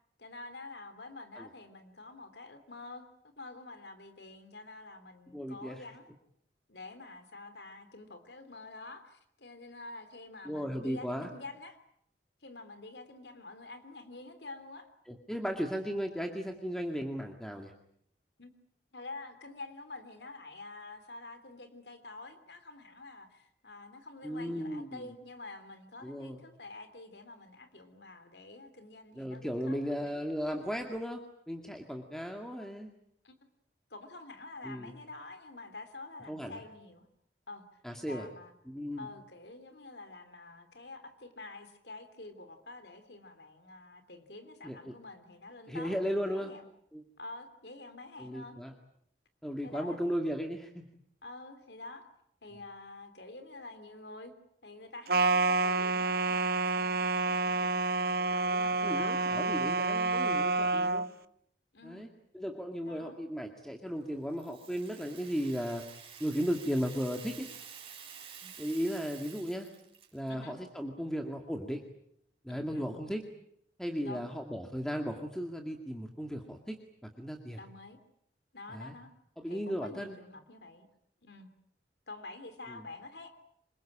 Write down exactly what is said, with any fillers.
Cho nên đó là với mình á, Ừ. thì mình có một cái ước mơ, ước mơ của mình là vì tiền, cho nên là mình Ước mơ vì cố tiền. gắng để mà, sao ta, chinh phục cái ước mơ đó. Cho nên là khi mà Đúng rồi, hợp mình đi lý ra đi kinh quá. doanh á, khi mà mình đi ra kinh doanh mọi người ai cũng ngạc nhiên hết trơn luôn á. Ồ, thế bạn chuyển sang kinh doanh từ i tê sang kinh doanh về mảng nào nhỉ? Ừm, thật ra là kinh doanh của mình thì nó lại, à, sao ta, kinh doanh cây cối, nó không hẳn là, ờ, nó không liên quan vô i tê, Ừm. nhưng mà mình có Đúng kiến rồi. thức về i tê để mà mình áp dụng vào để kinh doanh thì Rồi, nó kiểu cũng là, mình, khá là ờ, làm web, đúng không? Mình chạy quảng cáo hay Ừm, cũng không hẳn là làm mấy cái Ừm. đó, nhưng mà đa số là Không làm hẳn à? sale nhiều. Ờ, À, sale à? làm, à, ờ, Ừm. kiểu, giống như là làm, à, cái optimize cái keyword á, để khi mà bạn, à, tìm kiếm cái sản Hiện phẩm của mình thì nó lên hiện top hiện lên luôn, đúng dễ dàng không? Ừm. ờ, dễ dàng bán Hợp hàng lý hơn. quá, hợp lý Thì quá, đó một là công đôi việc ấy chứ. ừ, thì đó, thì, Ừm. à, kiểu, giống như là, nhiều người thì người ta hay đánh giá về chuyện đó là sao ta, cái công việc, ờ, tuyệt vời của mình. Ừm, nó chả có gì đánh giá đâu, mỗi người lựa chọn mà. Ừm, Đấy, bây giờ có nhiều người họ đó. bị mải chạy theo đồng tiền quá mà họ quên mất là những cái gì là vừa kiếm được tiền mà vừa thích ấy. Ừm. Ý ý là ví dụ nhá, là Ừm họ sẽ hứm. chọn một công việc nó ổn định, đấy, mặc dù họ Ừm. không thích, thay vì là Đúng. họ bỏ thời gian, bỏ công sức ra đi tìm một công việc họ thích và kiếm ra tiền. Đồng ý. Đó, đó, Đấy, đó, họ bị thì nghi ngờ cũng có bản nhiều thân. trường hợp như vậy. Ừm, còn bạn thì sao? Ừm. Bạn có thấy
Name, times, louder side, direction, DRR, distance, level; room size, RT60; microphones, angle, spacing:
voice 1, 0.2-3.1 3.4-6.1 6.7-11.8 12.4-14.9 18.4-18.5 18.9-30.2 33.2-33.4 33.9-37.1 37.5-37.6 38.0-38.5 39.0-46.6 47.2-48.6 49.6-50.1 51.2-52.0 52.4-54.3 54.6-59.2 60.7-61.0 61.7-62.1 62.8-63.2 68.4-68.5 70.2-70.6 72.5-72.9 74.0-74.3 77.6-78.0 78.5-79.1 79.4-80.9 81.2-81.5 82.1-83.3, left 2 dB, 75° left, 10 dB, 3.2 m, -48 dB
voice 2, 5.3-5.8 10.5-11.3 15.1-17.7 24.2-25.0 26.0-26.4 29.2-31.2 31.5-32.9 34.6-34.9 36.3-36.6 37.8-38.3 38.7-39.1 44.6-44.9 45.7-46.5 46.9-47.0 48.2-48.7 49.4-50.9 58.8-61.1 61.8-65.8 66.2-67.5 68.6-69.7 70.1-71.8 72.4-73.3 73.8-77.6 78.7-79.0 79.4-80.2 82.7-82.8, equal, 5° left, 3 dB, 2.1 m, -36 dB
sound 1, 55.1-61.1, right 3 dB, 60° right, 1.0 m, -28 dB
Rattle (instrument), 64.3-70.3, right 7 dB, 30° right, 5.0 m, -50 dB
26.5 x 23.0 x 8.8 m, 0.71 s
head